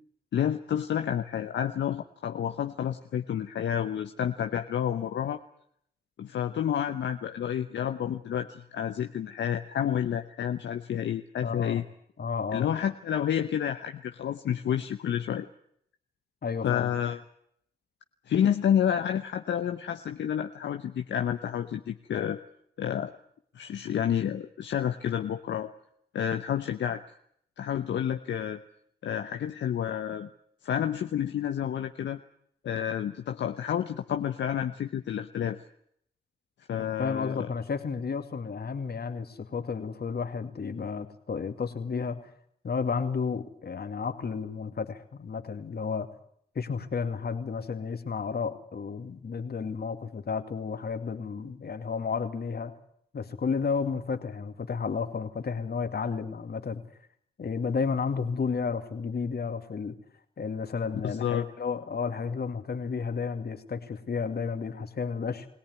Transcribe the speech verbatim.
اللي هي تفصلك عن الحياة، عارف اللي هو خ- هو خد خلاص كفايته من الحياة واستمتع بيها حلوها ومرها. فطول ما هو قاعد معاك بقى اللي هو ايه، يا رب اموت دلوقتي، انا زهقت من الحياة، الحياة مملة، الحياة مش عارف فيها ايه، الحياة فيها ايه. اه اه اللي هو اه. حتى لو هي كده يا حاج خلاص مش في وشي كل شوية. ايوه فاهم. ففي ناس تانية بقى، عارف حتى لو هي مش حاسة كده، لا تحاول تديك امل، تحاول تديك آه، آه، ش- ش- يعني شغف كده لبكرة، آه، تحاول تشجعك، تحاول تقول لك آه، آه، حاجات حلوة. فأنا بشوف إن في ناس زي ما بقول لك كده، آه، تتق- تحاول تتقبل فعلا فكرة الاختلاف. ف فاهم قصدك. انا شايف ان دي اصلا من اهم يعني الصفات اللي المفروض الواحد يبقى تط- يتصف بيها، ان هو يبقى عنده يعني عقل منفتح عامه، اللي هو مفيش مشكله ان حد مثلا يسمع اراء ضد المواقف بتاعته وحاجات ضد يعني هو معارض ليها، بس كل ده هو منفتح، يعني منفتح على الاخر، منفتح ان هو يتعلم عامه، يبقى دايما عنده فضول يعرف الجديد، يعرف ال... ال- مثلا الحاجات بالظبط. اللي هو اه الحاجات اللي هو مهتم بيها دايما بيستكشف فيها، دايما بيبحث فيها، ما يبقاش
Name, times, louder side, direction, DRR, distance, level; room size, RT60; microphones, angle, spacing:
voice 1, 0.3-5.4 6.2-11.8 12.5-15.5 16.6-17.2 18.3-22.4 22.8-23.1 23.5-25.7 26.1-27.0 27.6-28.6 29.0-30.3 30.6-32.2 32.6-35.6 36.7-37.5 61.0-61.5, left 9 dB, 80° left, 7 dB, 1.0 m, -29 dB
voice 2, 11.4-11.8 12.2-12.7 16.4-16.9 36.8-42.2 42.6-46.1 46.5-52.7 53.1-56.8 57.4-60.0 60.4-65.5, left 5 dB, 60° left, 8 dB, 2.6 m, -32 dB
22.0 x 17.5 x 9.7 m, 0.69 s
supercardioid pair, 40°, 18 cm